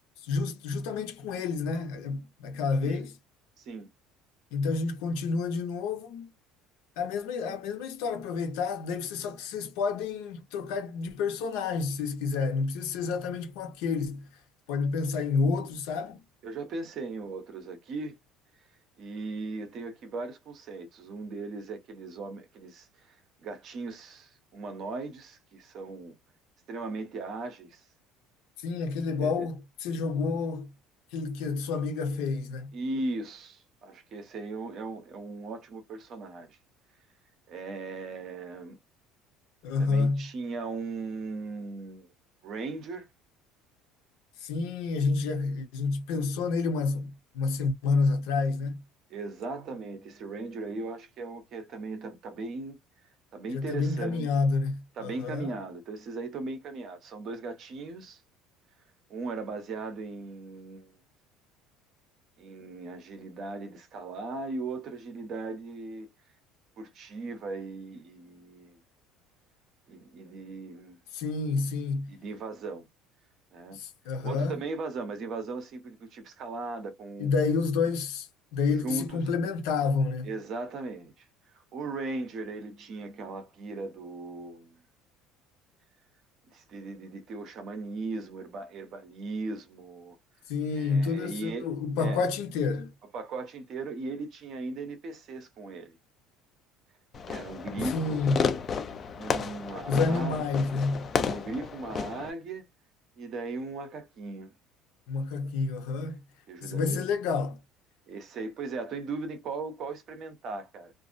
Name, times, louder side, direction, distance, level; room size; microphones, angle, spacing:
voice 1, 0.2-3.1 4.5-6.3 7.0-14.3 14.7-16.2 28.6-30.7 31.1-32.7 39.6-40.3 44.4-48.8 53.5-55.5 71.1-72.1 73.7-74.6 77.2-80.3 90.5-92.9 97.9-98.5 99.9-101.1 105.1-106.2 106.6-107.6, left 4 dB, 75° left, 0.8 m, -29 dB
voice 2, 3.6-3.9 16.4-18.2 19.0-23.1 23.4-26.2 26.7-27.8 29.2-29.5 32.7-36.6 37.5-38.8 39.8-42.1 42.4-43.1 49.1-52.8 53.3-54.3 55.0-58.2 59.1-61.0 62.4-66.1 66.8-68.8 69.9-71.0 72.1-72.9 73.5-73.8 74.2-77.3 78.8-79.2 80.2-81.2 81.5-84.8 86.5-90.2 90.8-91.7 92.0-92.3 93.1-96.0 97.3-98.2 99.1-100.4 101.2-102.7 103.2-104.5 106.5-107.0 108.1-110.9, right 3 dB, 35° right, 0.8 m, -38 dB
Fireworks, 97.1-102.3, left 6 dB, 25° left, 0.3 m, -32 dB
2.5 x 2.0 x 2.4 m
cardioid pair, 170°, 0 cm